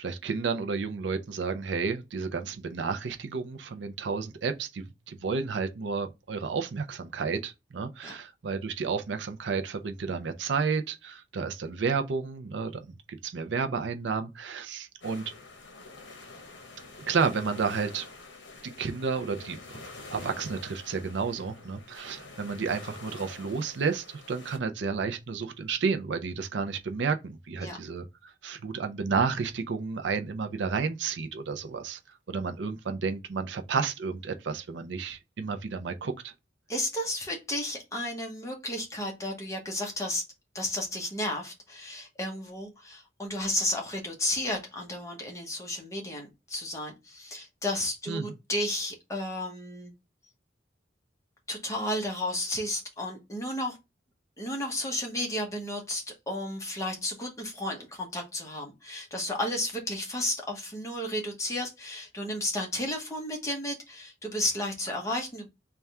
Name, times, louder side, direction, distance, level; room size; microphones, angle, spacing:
voice 1, 0.0-15.2 17.1-18.1 18.6-19.8 20.1-32.0 32.3-36.3 48.1-48.3, right 5 dB, 70° right, 0.5 m, -31 dB
sound 1, 15.0-24.6, left 3 dB, 70° left, 0.9 m, -47 dB
voice 2, 36.7-40.2 40.5-49.9 51.5-53.8 54.4-65.5, left 1 dB, 15° left, 0.9 m, -33 dB
3.4 x 2.3 x 4.1 m
head